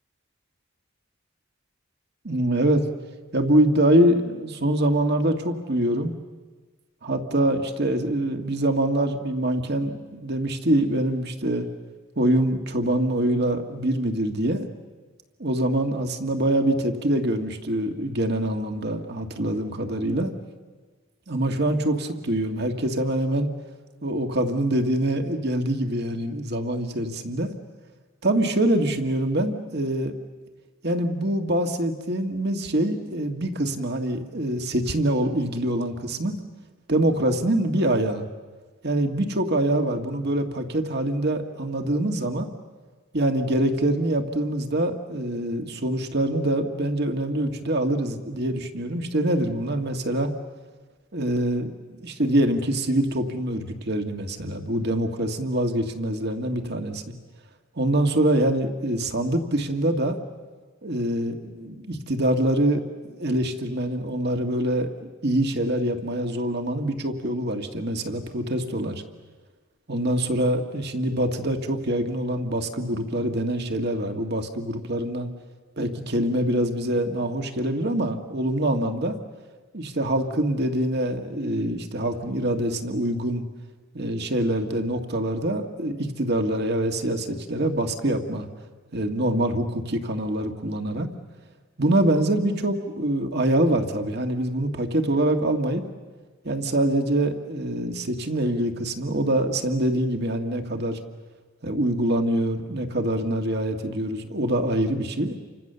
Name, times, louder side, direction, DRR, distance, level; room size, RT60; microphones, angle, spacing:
voice 1, 2.2-2.8 3.3-6.1 7.0-11.7 12.2-14.7 15.4-20.3 21.3-23.5 24.0-27.5 28.2-30.1 30.8-36.3 36.9-38.3 38.8-42.5 43.1-50.3 51.1-57.0 57.8-60.2 60.8-68.9 69.9-75.3 75.8-79.2 79.7-83.4 83.9-88.5 88.9-91.1 91.8-95.8 96.4-101.0 101.6-105.3, right 1 dB, 50° right, 5 dB, 1.9 m, -24 dB
30.0 x 25.5 x 6.9 m, 1.4 s
head